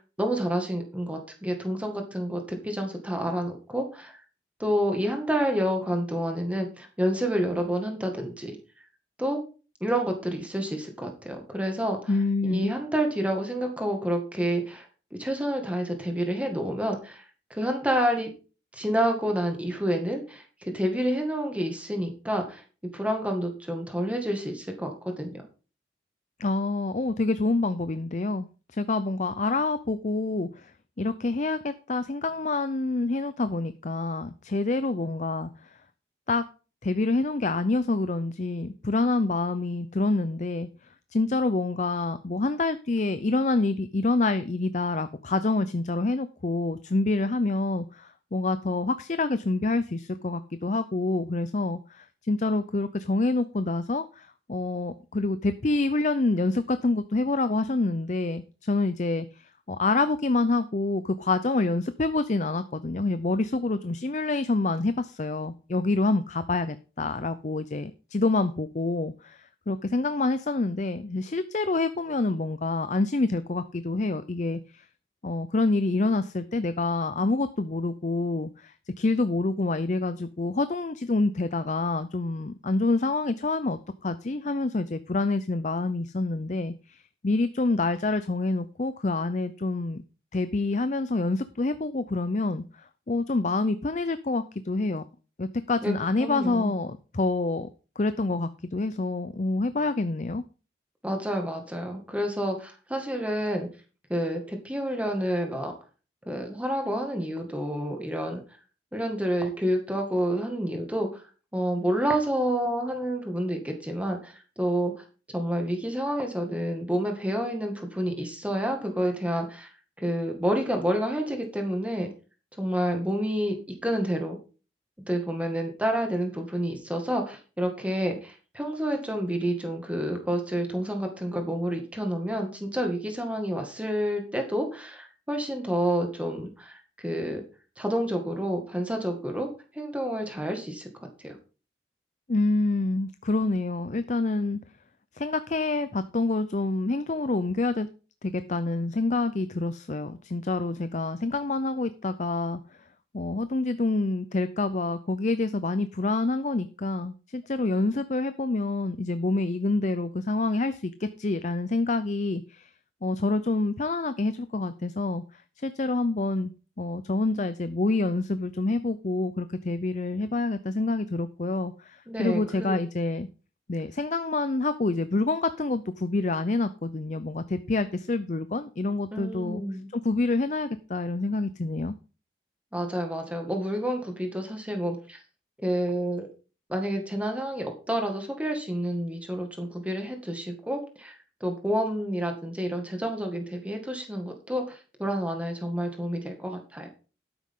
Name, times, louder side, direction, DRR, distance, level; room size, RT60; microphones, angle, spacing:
voice 1, 0.0-4.2 4.6-8.6 9.2-9.4 9.8-12.1 12.5-17.2 17.5-18.3 18.7-22.6 22.9-25.4 95.8-96.7 101.0-103.7 104.1-105.7 106.3-108.4 108.9-111.2 111.5-119.7 120.0-122.1 122.6-124.4 125.1-137.4 137.8-139.5 139.7-140.9 141.2-141.4 172.1-172.8 179.1-179.9 182.7-185.2 185.6-186.3 186.7-196.9, equal, 10° right, 3 dB, 1.9 m, -29 dB
voice 2, 12.1-12.7 26.4-35.7 36.3-36.4 36.8-40.7 41.1-74.9 75.2-90.0 90.3-95.0 95.4-97.7 98.0-100.4 142.3-144.6 145.1-147.9 148.2-152.6 153.1-162.7 163.0-165.2 165.6-166.5 166.8-173.3 173.7-179.6 179.9-182.0, left 3 dB, 40° left, 12 dB, 0.5 m, -27 dB
12.5 x 9.7 x 3.7 m, 0.35 s
head